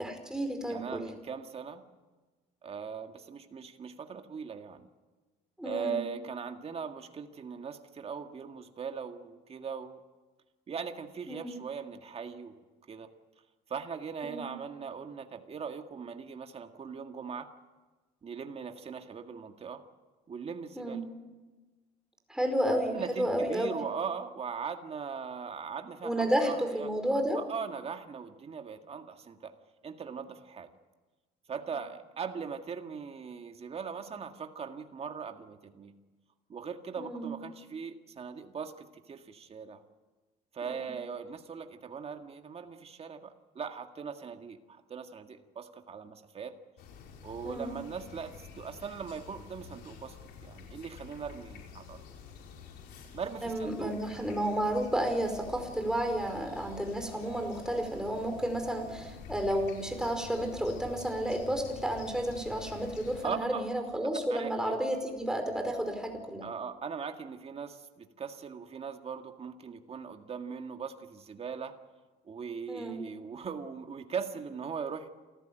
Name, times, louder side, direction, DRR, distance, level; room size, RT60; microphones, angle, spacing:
voice 1, 0.0-1.0 5.6-6.0 11.3-11.6 14.2-14.5 20.8-21.0 22.3-23.8 26.0-27.4 37.0-37.4 47.4-47.8 53.4-66.5 72.7-73.0, right 1 dB, 5° right, 5 dB, 5.0 m, -31 dB
voice 2, 0.7-1.8 2.6-4.9 5.6-10.0 10.7-13.1 13.7-17.5 18.2-19.8 20.3-21.0 23.0-26.9 27.3-29.5 29.8-30.7 31.5-35.9 36.5-39.8 40.5-46.6 47.2-50.2 50.4-52.0 53.1-54.0 63.2-63.6 64.3-64.8 66.4-71.7 72.3-75.1, right 6 dB, 35° right, 6 dB, 1.8 m, -40 dB
sound 1, 46.8-63.3, left 6 dB, 90° left, 5.0 m, -49 dB
27.5 x 14.5 x 9.1 m, 1.2 s
cardioid pair, 110°, 17 cm